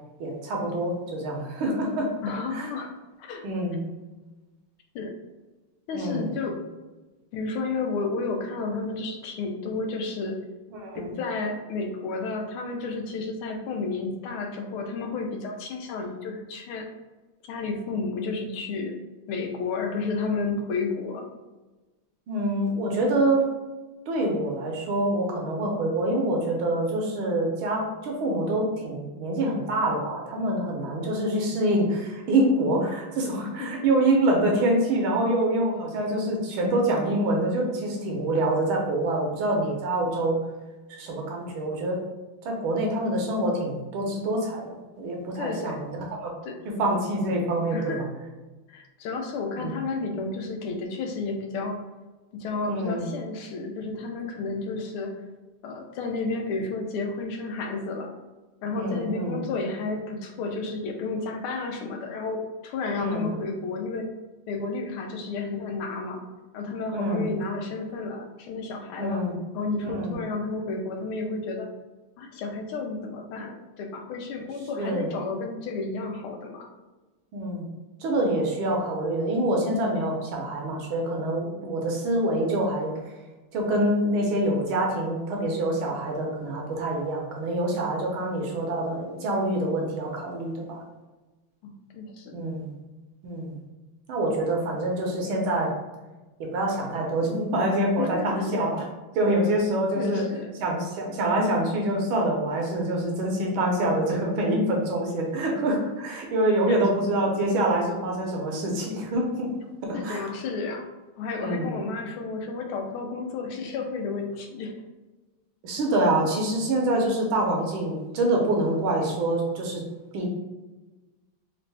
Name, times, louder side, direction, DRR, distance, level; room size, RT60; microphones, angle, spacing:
voice 1, 0.2-2.1 2.5-2.7 3.4-3.8 5.9-6.3 10.7-11.1 22.3-23.5 24.1-40.4 40.9-42.0 42.4-46.3 46.7-48.0 49.5-49.8 52.7-53.1 58.7-59.4 63.0-63.3 66.9-67.3 69.0-69.4 69.8-70.2 74.8-75.1 77.3-77.7 78.0-82.9 83.5-90.8 92.3-92.7 93.2-93.6 94.1-95.7 96.4-98.9 99.2-100.2 100.6-109.5 109.8-110.3 111.4-111.7 115.6-119.8 120.1-120.2, right 1 dB, 75° right, 0 dB, 1.6 m, -26 dB
voice 2, 2.2-2.9 3.2-3.4 4.9-5.1 5.9-6.6 7.3-10.4 11.0-16.9 17.4-19.0 19.3-21.3 33.6-33.7 45.3-45.8 46.4-46.6 47.7-48.0 48.7-51.8 52.3-55.1 55.6-58.1 58.6-64.1 64.5-66.2 66.5-69.2 69.5-71.7 72.2-76.7 91.6-92.4 98.0-98.4 100.0-100.5 106.7-106.8 109.9-110.9 111.2-114.8, left 3 dB, 90° left, 3 dB, 1.5 m, -31 dB
4.2 x 2.5 x 3.3 m, 1.2 s
omnidirectional pair, 2.4 m